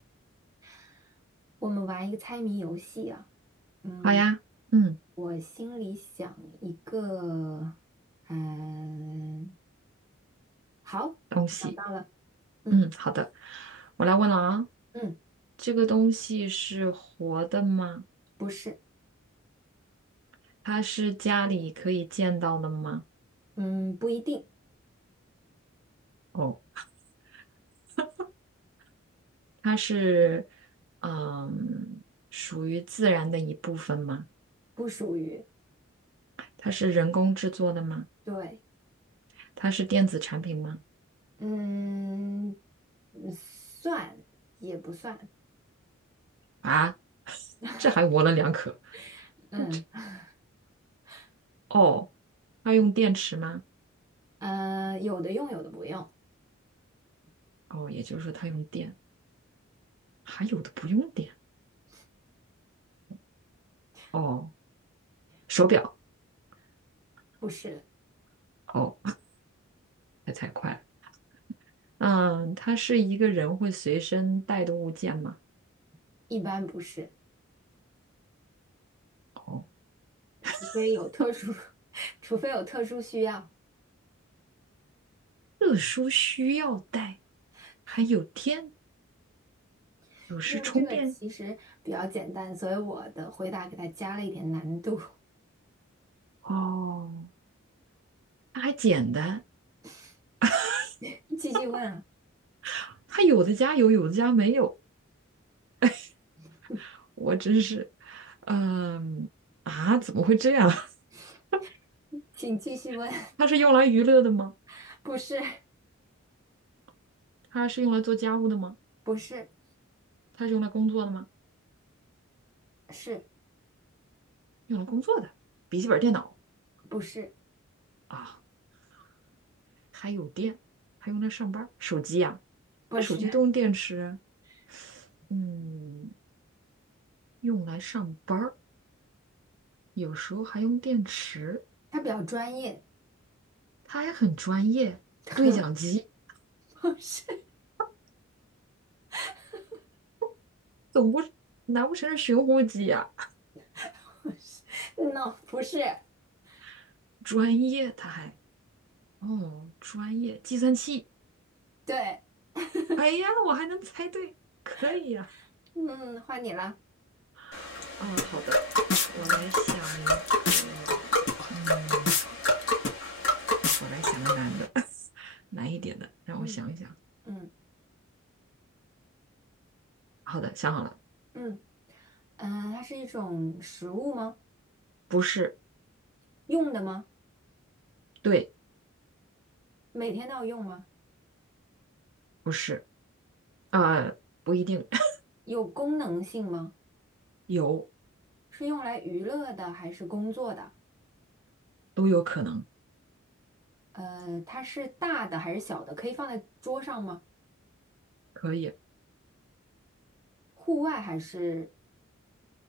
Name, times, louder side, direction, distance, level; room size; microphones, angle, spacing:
voice 1, 0.6-0.9 1.6-3.2 3.8-4.2 5.2-7.7 8.3-9.5 10.8-11.2 11.6-12.0 12.6-12.8 14.9-15.2 18.4-18.8 23.6-24.4 34.8-35.4 38.3-38.6 41.4-42.6 43.1-44.2 44.6-45.3 47.6-47.9 48.9-50.3 51.1-51.3 54.4-56.1 61.9-62.0 63.9-64.1 67.4-67.8 76.3-77.1 80.7-83.5 87.5-88.0 90.1-95.1 99.8-100.1 101.0-102.0 106.4-106.8 111.2-111.4 112.1-113.3 114.7-115.6 119.1-119.4 122.9-123.2 126.9-127.3 132.9-133.4 134.5-134.6 141.9-142.8 145.3-145.7 146.8-147.4 149.1-149.6 153.5-156.0 156.5-156.7 161.9-162.2 162.5-163.0 164.7-165.0 165.3-165.4 165.7-166.8 176.4-176.6 177.2-177.5 181.3-181.6 181.9-182.1 182.4-184.4 186.5-187.0 189.9-190.8 195.5-196.7 198.5-200.7 203.9-207.2 210.6-211.7, right 1 dB, 15° right, 0.7 m, -34 dB
voice 2, 4.0-4.4 4.7-5.0 11.3-11.7 12.7-14.7 15.6-18.0 20.6-23.0 26.3-26.8 28.0-28.1 29.6-30.4 31.0-32.0 32.3-34.2 36.4-38.1 39.6-40.8 46.6-46.9 47.3-47.5 47.8-48.7 49.6-49.7 51.7-52.1 52.6-53.6 57.7-58.9 60.3-61.3 64.1-64.5 65.5-65.9 68.7-69.1 70.4-70.8 72.0-75.4 79.5-79.6 80.4-80.8 85.6-87.1 87.9-88.7 90.3-91.1 96.4-97.3 98.5-99.4 100.4-100.9 102.6-104.7 105.8-106.1 107.2-109.3 109.7-110.9 111.5-111.6 113.4-114.5 117.5-118.8 120.4-121.3 124.7-125.3 125.7-126.2 128.1-128.4 129.9-130.5 131.0-132.4 133.0-134.2 134.7-135.0 135.3-136.1 137.4-138.5 140.0-141.6 143.9-145.0 145.4-146.0 150.9-151.3 151.7-153.3 156.6-156.8 157.2-158.3 159.2-161.0 163.0-164.3 164.7-165.3 167.4-168.6 169.1-171.0 171.5-172.2 173.8-174.8 175.2-176.9 180.3-180.9 185.1-185.5 188.2-188.4 192.5-192.8 193.7-194.1 194.5-195.1 197.5-197.8 202.0-202.6 208.4-208.7, right 5 dB, 60° right, 0.4 m, -26 dB
sound 1, 167.5-174.7, left 2 dB, 65° left, 0.9 m, -28 dB
2.7 x 2.1 x 3.4 m
head